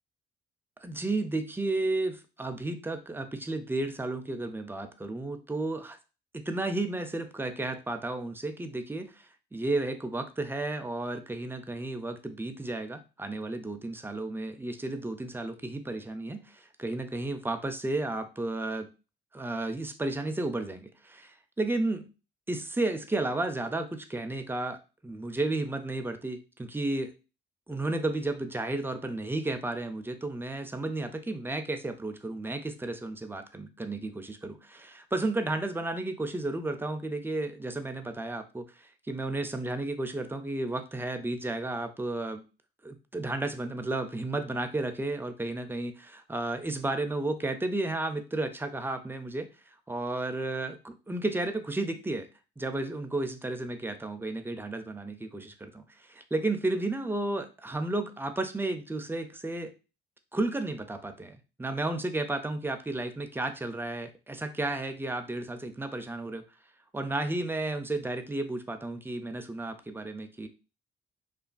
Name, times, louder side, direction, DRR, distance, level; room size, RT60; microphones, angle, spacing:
voice 1, 0.8-6.0 6.3-9.3 9.5-18.9 19.3-22.1 22.5-27.1 27.7-38.7 39.1-42.4 42.8-49.5 49.9-52.3 52.6-59.7 60.3-66.4 66.9-70.5, right 2 dB, 10° right, 8 dB, 0.4 m, -33 dB
3.0 x 2.2 x 2.4 m, 0.31 s
cardioid pair, 90°, 20 cm